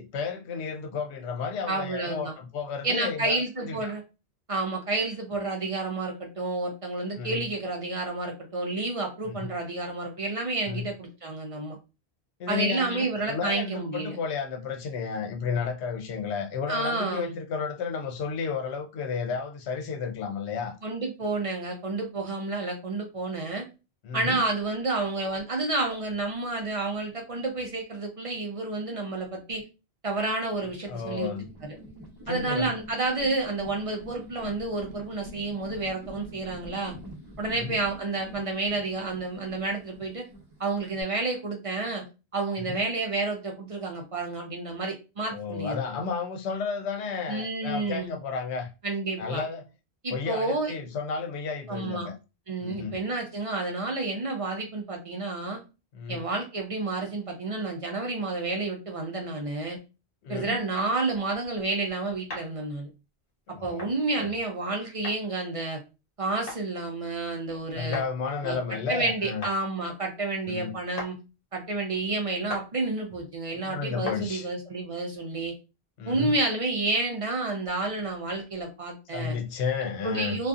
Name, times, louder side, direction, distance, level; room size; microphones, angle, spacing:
voice 1, 0.0-3.9 7.2-7.4 9.2-9.5 10.7-10.8 12.4-20.8 24.0-24.4 30.6-31.4 32.3-32.7 37.4-37.8 42.6-42.8 45.3-48.7 49.2-49.6 50.1-52.2 52.6-53.0 55.9-56.3 60.2-60.6 63.5-63.9 64.2-64.3 67.7-69.4 70.5-70.7 73.5-74.5 76.0-76.4 79.1-80.4, left 5 dB, 85° left, 0.9 m, -32 dB
voice 2, 1.7-2.3 2.8-4.0 4.5-11.8 12.5-14.2 16.7-17.3 20.8-23.6 24.1-29.6 30.0-31.3 32.3-36.9 37.4-40.2 40.6-42.0 42.3-45.8 47.3-48.1 48.8-49.4 50.0-50.7 51.7-52.1 52.5-55.6 56.1-59.8 60.3-62.9 63.6-65.8 66.2-68.0 68.4-68.6 68.9-71.2 71.5-75.5 76.1-79.4 80.0-80.5, right 3 dB, 45° right, 0.5 m, -30 dB
sound 1, 31.0-41.0, equal, 25° right, 0.8 m, -46 dB
sound 2, 60.8-60.9 62.3-62.5 63.8-63.9 65.0-65.2 66.5-66.6 67.9-68.1 69.4-69.6 71.0-71.1 72.5-72.7 74.1-74.2, left 2 dB, 45° left, 0.6 m, -36 dB
2.6 x 2.3 x 2.4 m
omnidirectional pair, 1.1 m